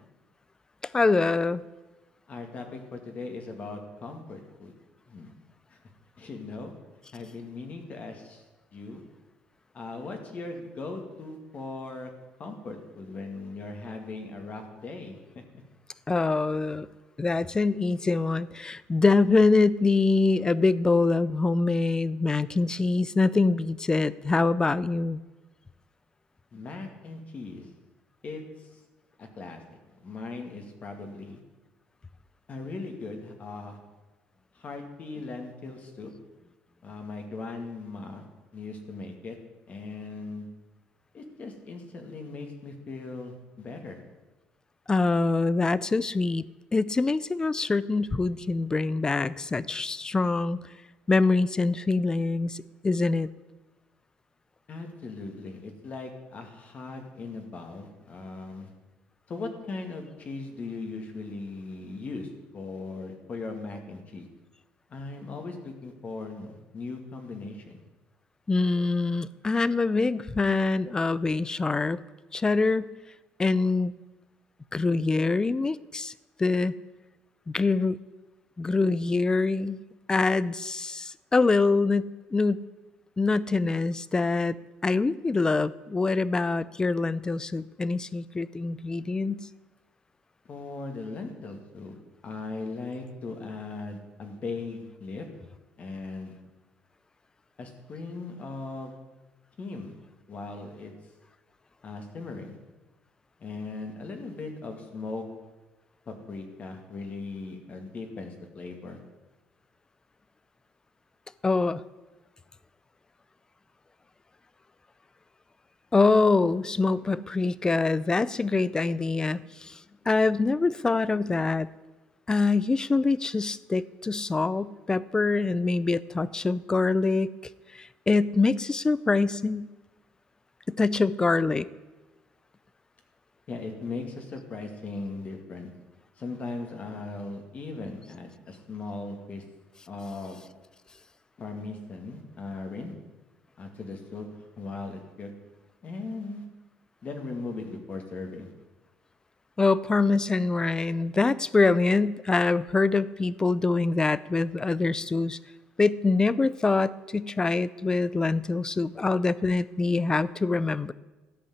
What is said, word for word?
Hello. Our topic for today is about comfort food. Hmm. You know, I've been meaning to ask you, uh, what's your go-to for comfort food when you're having a rough day? Oh, that's an easy one. Definitely a big bowl of homemade mac and cheese. Nothing beats it. How about you? Mac and cheese. It's a classic. Mine is probably a really good uh, hearty lentil soup. Uh, my grandma used to make it, and it just instantly makes me feel better. Oh, that's so sweet. It's amazing how certain food can bring back such strong memories and feelings, isn't it? Absolutely. It's like a hug in a bowl. Um, so what kind of cheese do you usually use for for your mac and cheese? I'm always looking for new combination. Mm, I'm a big fan of a sharp cheddar and Gruyere mix. The Gru- Gruyere adds a little nut- nut- nuttiness that I really love. What about your lentil soup? Any secret ingredients? For the lentil soup, I like to add a bay leaf and a spring of thyme while it's uh, simmering, and a little bit of smoked paprika really uh, deepens the flavor. Oh, oh, smoked paprika. That's a great idea. I've never thought of that. I usually just stick to salt, pepper, and maybe a touch of garlic. It makes it surprising. A touch of garlic. Yeah, it makes a surprising difference. Sometimes I'll even add a small piece of parmesan uh, rinse uh, to the soup while it cooks, and then remove it before serving. Oh, Parmesan rind. That's brilliant. I've heard of people doing that with other stews, but never thought to try it with lentil soup. I'll definitely have to remember.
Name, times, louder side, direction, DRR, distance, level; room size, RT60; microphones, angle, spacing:
voice 1, 0.9-1.6 16.1-16.9 17.2-25.2 44.9-46.4 46.7-50.6 51.1-53.3 68.5-72.0 72.3-72.9 73.4-73.9 74.7-76.1 76.4-76.7 77.5-78.0 78.6-79.8 80.1-82.6 83.2-84.6 84.8-89.5 111.4-111.8 115.9-119.8 120.1-121.7 122.3-127.3 127.7-129.7 130.7-131.7 149.6-155.4 155.8-160.9, left 3 dB, 20° left, 19 dB, 0.5 m, -24 dB
voice 2, 2.3-4.7 5.1-5.3 5.7-5.8 6.2-6.7 7.1-8.4 8.7-9.0 9.7-12.1 12.4-15.4 26.5-27.7 28.2-28.8 29.2-29.6 30.0-31.4 32.5-33.8 34.5-36.1 36.8-38.3 38.5-39.4 39.7-40.5 41.1-44.0 54.7-58.7 59.3-64.3 64.9-67.8 90.5-92.0 92.2-95.3 95.8-96.4 97.6-98.9 99.6-99.9 100.3-100.9 101.8-102.6 103.4-105.2 106.1-109.0 133.5-135.7 136.2-139.4 139.9-140.4 141.4-142.9 143.6-144.3 144.6-145.3 145.8-146.5 147.0-148.5, left 3 dB, 40° left, 4 dB, 2.3 m, -38 dB
13.5 x 5.6 x 9.5 m, 1.2 s
cardioid pair, 90°, 4 cm